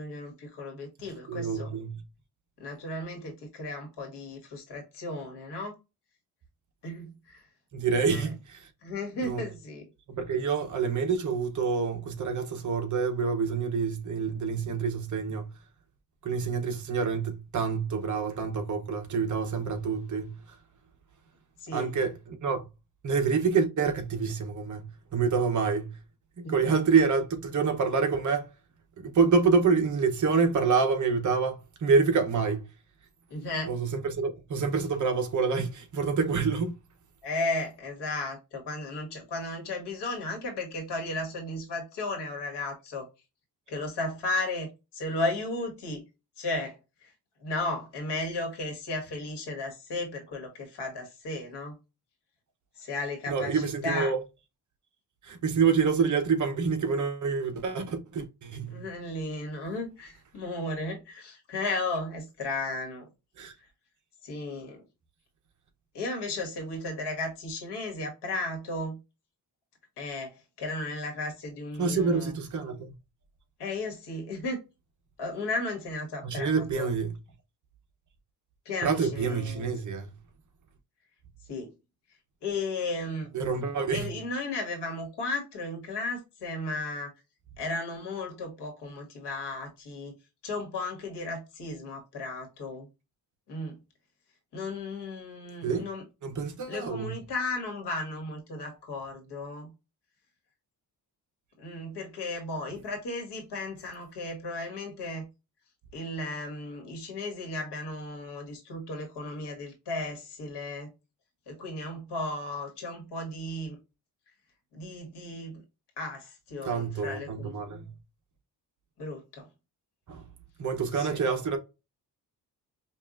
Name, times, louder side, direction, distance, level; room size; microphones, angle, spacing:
voice 1, 0.0-1.7 2.6-5.7 6.8-7.4 8.1-8.3 8.8-9.8 21.6-21.9 26.4-26.7 33.3-33.7 37.2-43.1 43.7-44.7 44.9-46.0 46.4-46.8 47.0-47.1 47.4-51.8 52.8-54.1 58.7-63.1 64.2-64.8 65.9-69.0 70.0-72.3 73.6-74.6 75.2-76.9 78.6-79.7 81.5-81.7 82.4-83.3 83.9-87.1 87.6-90.2 90.4-92.9 93.5-93.8 94.5-96.0 96.7-99.7 101.6-105.3 105.9-110.9 111.5-113.8 114.7-115.6 116.0-117.5 119.0-119.5 120.9-121.2, left 2 dB, 90° left, 1.6 m, -35 dB
voice 2, 1.3-2.0 7.7-8.7 9.2-9.5 10.1-15.5 16.2-20.6 21.7-22.6 23.0-26.0 26.4-28.5 29.0-32.7 33.6-36.7 53.3-54.2 55.2-58.9 63.4-63.5 71.8-72.9 76.2-77.2 78.8-80.1 83.3-84.1 95.6-95.9 96.2-97.1 116.6-117.9 120.1-120.2 120.6-121.6, right 5 dB, 50° right, 0.9 m, -27 dB
5.3 x 2.4 x 2.5 m
wide cardioid pair, 145°, 40 cm